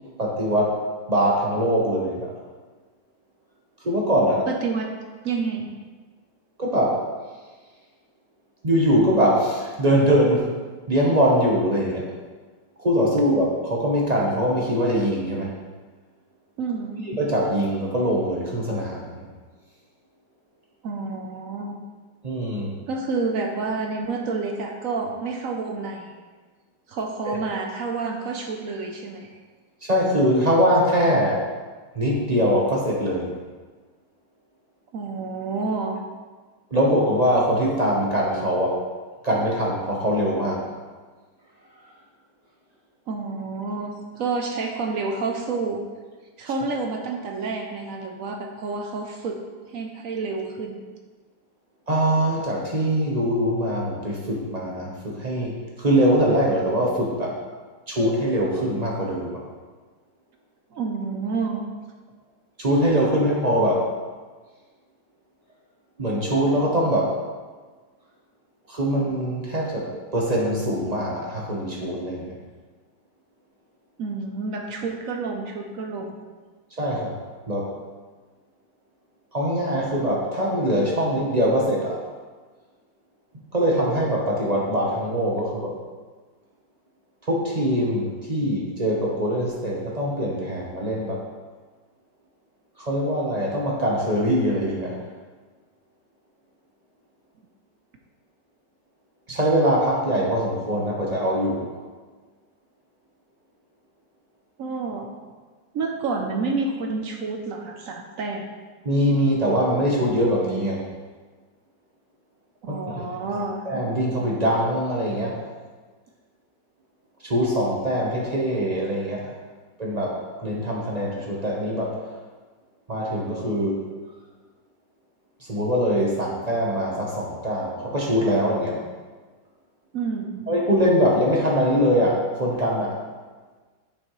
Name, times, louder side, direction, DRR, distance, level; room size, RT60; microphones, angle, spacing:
voice 1, 0.2-0.8 1.1-2.3 3.8-4.5 6.6-7.0 8.6-10.5 10.9-12.1 12.8-15.6 17.1-19.2 22.2-22.8 29.8-31.4 31.9-33.3 36.7-38.8 39.2-40.7 51.9-57.4 57.9-59.5 62.6-63.9 66.0-67.2 68.7-72.4 76.7-77.2 77.5-77.7 79.3-82.1 83.5-85.7 87.2-91.2 92.8-95.0 99.3-101.7 108.8-110.9 112.7-113.0 113.7-115.4 117.2-119.3 119.8-122.0 122.9-123.8 125.4-128.8 130.5-133.0, equal, 35° right, -3 dB, 0.7 m, -22 dB
voice 2, 4.5-4.9 5.2-5.8 16.6-17.0 20.8-21.8 22.9-26.1 26.9-29.3 34.9-36.0 43.1-45.8 46.4-49.4 49.7-50.8 60.7-61.6 74.0-76.2 104.6-105.1 105.7-108.4 112.6-113.6 129.9-130.5, right 4 dB, 70° right, 3 dB, 0.8 m, -29 dB
8.1 x 6.2 x 3.1 m, 1.4 s
omnidirectional pair, 2.1 m